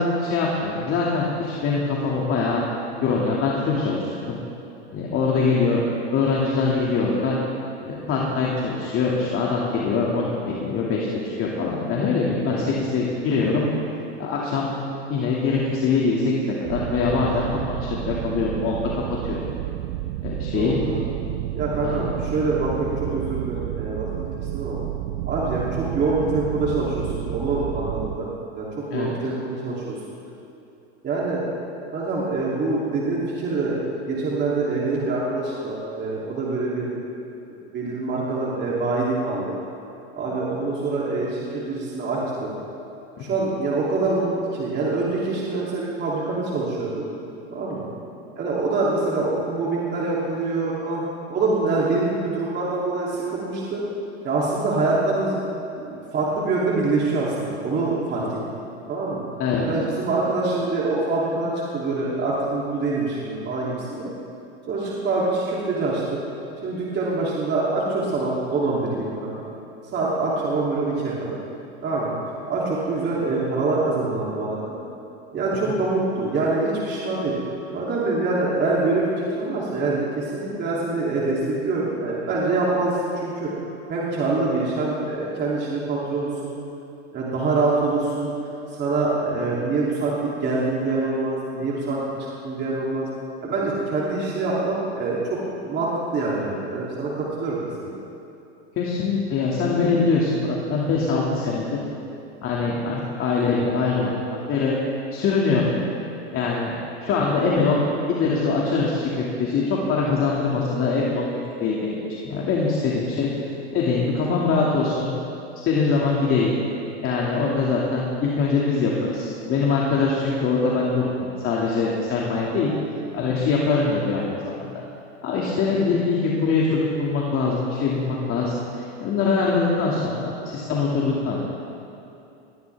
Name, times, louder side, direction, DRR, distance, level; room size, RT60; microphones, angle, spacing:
voice 1, 0.0-2.6 3.0-4.4 4.9-5.8 6.1-7.4 7.8-11.1 11.4-13.7 14.2-14.7 15.1-19.4 20.2-20.8 21.8-22.1 28.9-29.1 59.4-59.7 75.7-75.8 98.8-101.6 102.4-104.8 105.1-105.7 106.3-106.7 107.0-111.3 111.6-112.0 112.2-113.3 113.7-115.1 115.6-116.6 117.0-122.7 123.1-124.3 124.6-124.7 125.2-131.4, left 4 dB, 40° left, -3 dB, 2.4 m, -23 dB
sound 1, 16.6-28.2, right 16 dB, 55° right, 0.6 m, -30 dB
voice 2, 20.5-21.1 21.5-24.3 24.5-24.8 25.2-28.3 28.6-30.0 31.0-31.5 31.9-36.9 37.7-39.6 40.1-42.5 43.2-47.1 47.5-47.9 48.4-51.0 51.3-53.8 54.2-55.4 55.8-58.6 58.9-59.2 59.7-64.1 64.7-66.2 66.6-69.3 69.9-71.4 71.8-72.2 72.5-74.7 75.3-77.3 77.7-79.1 79.3-83.5 83.9-86.6 87.1-88.3 88.8-93.1 93.4-95.4 95.7-97.9 107.1-107.2, right 3 dB, 30° right, -6 dB, 3.1 m, -25 dB
20.0 x 17.0 x 3.5 m, 2.7 s
hypercardioid pair, 110°, 33 cm